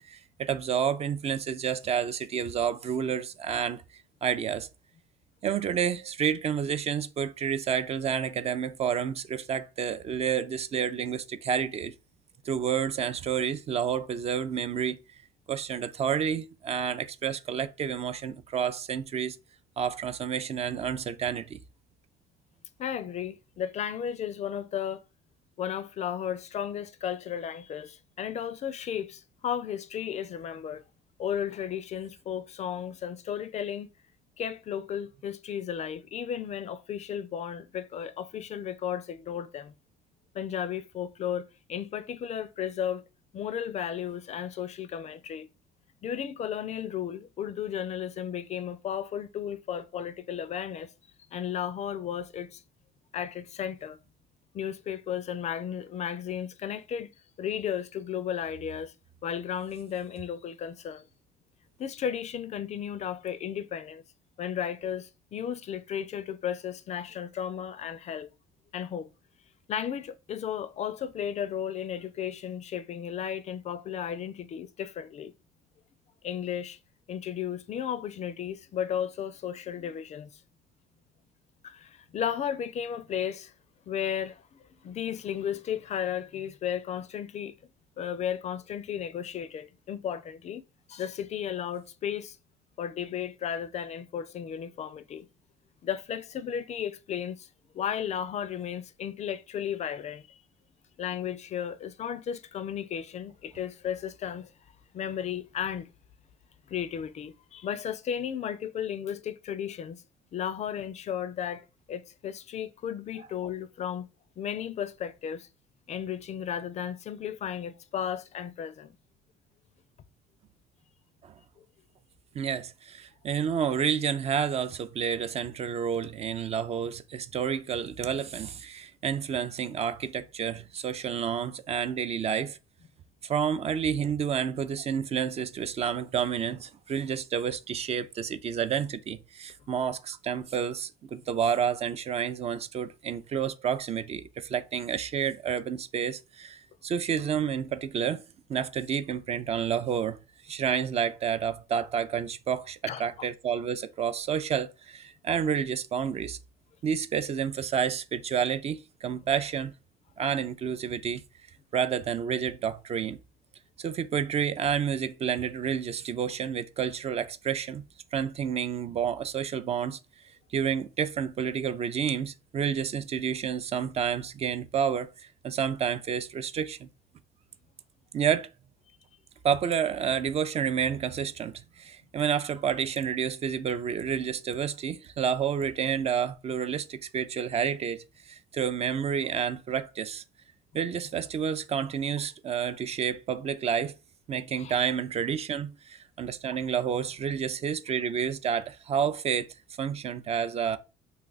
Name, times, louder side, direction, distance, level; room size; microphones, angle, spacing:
voice 1, 0.0-3.8 4.2-4.7 5.4-11.9 12.5-15.0 15.5-19.4 19.8-21.6 121.2-121.3 122.4-132.6 133.2-148.2 148.5-150.2 150.4-156.4 156.8-159.7 160.2-161.2 161.7-163.2 163.8-167.8 168.1-170.0 170.5-176.9 178.1-178.5 179.4-190.2 190.7-194.0 194.3-199.5 199.8-200.8, right 8 dB, 40° right, 0.4 m, -29 dB
voice 2, 22.8-25.0 25.6-30.8 31.2-33.9 34.4-39.7 40.3-43.0 43.3-45.5 46.0-50.9 51.3-52.6 53.1-54.0 54.5-57.1 57.4-58.9 59.2-61.1 61.8-64.0 64.4-68.3 68.7-69.1 69.7-75.3 76.2-76.8 77.1-80.4 81.6-83.5 83.9-87.6 88.0-90.6 90.9-92.4 92.8-95.3 95.8-97.5 97.7-100.4 101.0-104.5 104.9-105.9 106.7-110.0 110.3-114.1 114.4-115.5 115.9-119.0 121.6-121.7 152.9-153.0 194.6-194.8, left 9 dB, 40° left, 0.4 m, -34 dB
2.5 x 2.3 x 3.9 m
supercardioid pair, 85°, 17 cm